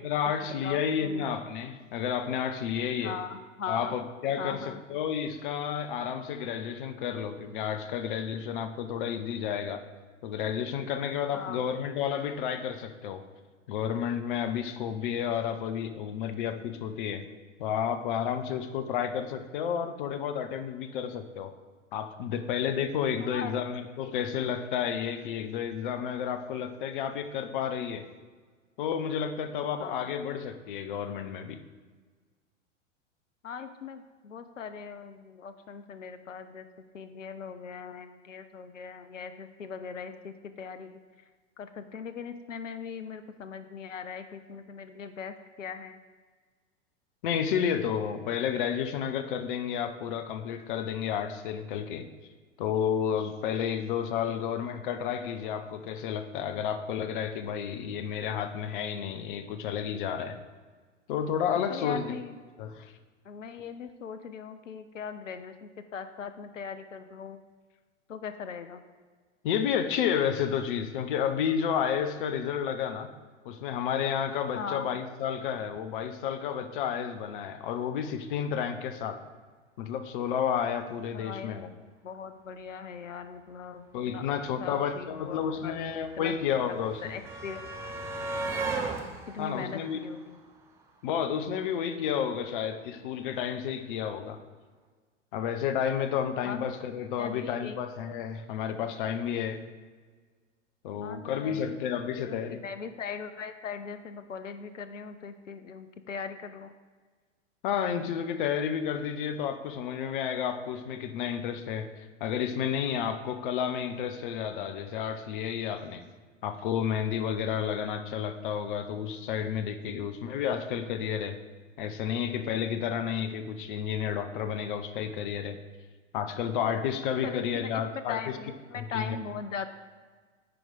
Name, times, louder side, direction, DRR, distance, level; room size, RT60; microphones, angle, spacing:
voice 1, 0.0-3.2 3.7-9.8 10.2-13.2 13.7-17.2 17.6-21.5 21.9-28.0 28.8-31.6 47.2-52.1 52.6-60.4 61.1-62.1 62.6-62.9 69.4-73.1 73.4-79.2 79.8-81.7 83.9-87.0 89.4-90.0 91.0-94.4 95.3-99.6 100.8-102.6 107.6-111.9 112.2-116.0 116.4-121.4 121.8-125.6 126.1-128.4 128.7-129.2, left 8 dB, 45° left, 9 dB, 0.7 m, -31 dB
voice 2, 0.6-1.2 3.0-4.0 4.4-4.8 11.3-11.7 23.2-23.5 24.0-24.1 29.8-30.1 33.4-36.7 36.9-41.0 41.6-46.0 54.3-54.4 61.7-62.4 63.2-67.4 68.1-68.8 74.5-74.9 81.1-81.7 82.0-84.3 84.6-86.3 86.7-87.7 89.3-90.4 96.4-96.7 97.2-97.8 100.9-101.8 102.2-106.7 127.2-129.7, left 6 dB, 80° left, 10 dB, 0.6 m, -40 dB
sound 1, 84.4-84.5 84.7-90.9 92.1-92.2 92.5-92.6, right 3 dB, 5° right, 0.4 m, -37 dB
9.7 x 4.6 x 3.9 m, 1.5 s
figure-of-eight pair, 95°, 37 cm